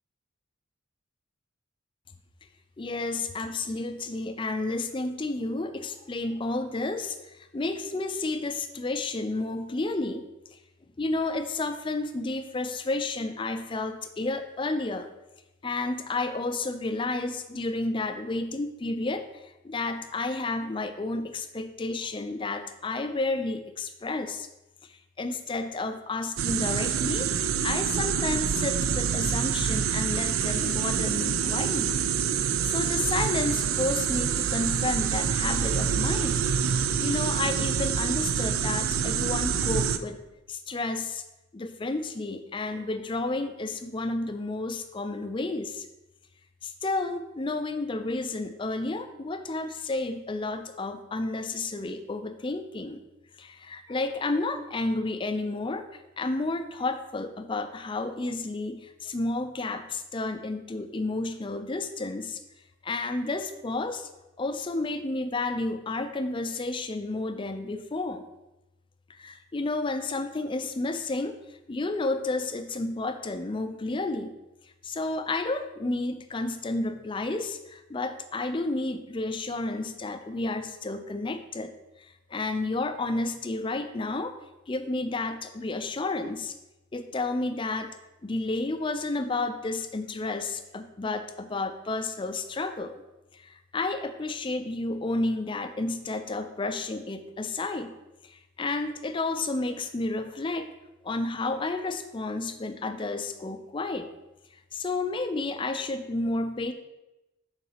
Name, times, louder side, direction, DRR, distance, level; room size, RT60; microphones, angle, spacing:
voice 1, 2.8-10.3 10.5-10.6 11.0-15.1 15.6-24.5 24.8-32.0 32.3-36.4 37.0-40.2 40.5-41.2 41.5-45.9 46.6-53.0 53.4-62.4 62.8-64.1 64.4-68.2 69.1-71.4 71.7-74.3 74.8-81.7 82.0-84.4 84.7-86.5 86.9-88.0 88.2-92.9 93.3-97.9 98.2-100.7 101.0-104.1 104.7-106.7, left 2 dB, 25° left, 9 dB, 0.4 m, -31 dB
sound 1, 26.4-40.0, right 7 dB, 85° right, 0.4 m, -26 dB
5.6 x 4.1 x 5.5 m, 0.99 s
head